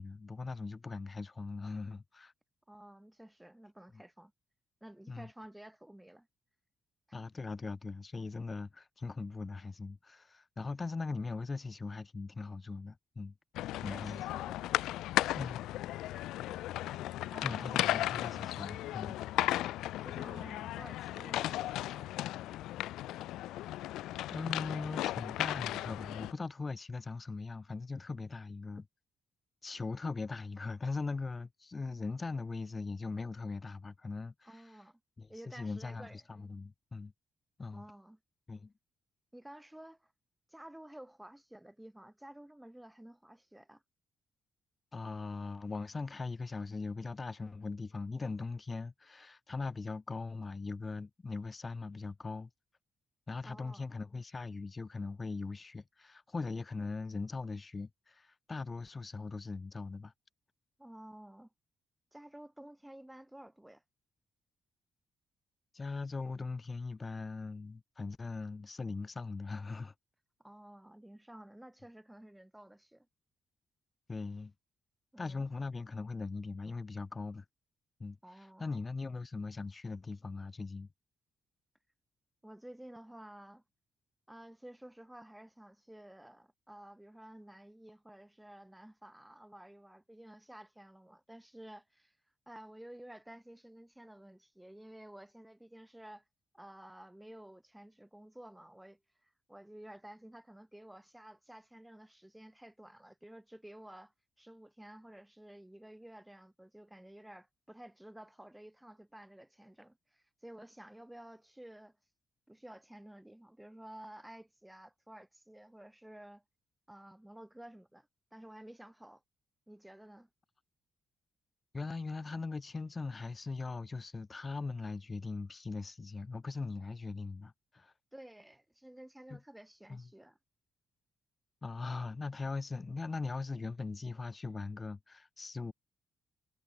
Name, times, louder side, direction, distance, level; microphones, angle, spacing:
voice 1, 0.0-2.3 5.1-5.3 7.1-13.3 13.7-14.2 15.4-15.7 17.4-19.2 24.3-28.9 29.6-34.7 35.2-37.1 37.6-37.9 38.5-38.7 44.9-52.5 53.3-60.1 65.7-69.9 74.1-74.5 75.2-77.4 78.0-78.2 78.6-80.9 121.7-127.9 129.3-129.4 129.9-130.1 131.6-135.7, left 4 dB, 35° left, 4.3 m, -40 dB
voice 2, 2.7-4.3 4.8-6.3 7.1-7.2 13.9-14.5 17.3-17.9 20.0-22.2 34.4-35.0 35.3-36.2 37.7-38.2 39.3-40.1 40.5-43.8 53.4-53.8 60.8-61.5 62.1-63.8 70.4-73.1 75.1-75.5 78.2-78.8 82.4-83.6 84.3-92.2 92.4-96.2 96.5-112.0 112.5-116.4 116.9-119.2 119.7-120.3 128.1-130.4, right 1 dB, 5° right, 3.4 m, -52 dB
sound 1, 13.5-26.3, left 15 dB, 85° left, 0.3 m, -35 dB
supercardioid pair, 60°, 0 cm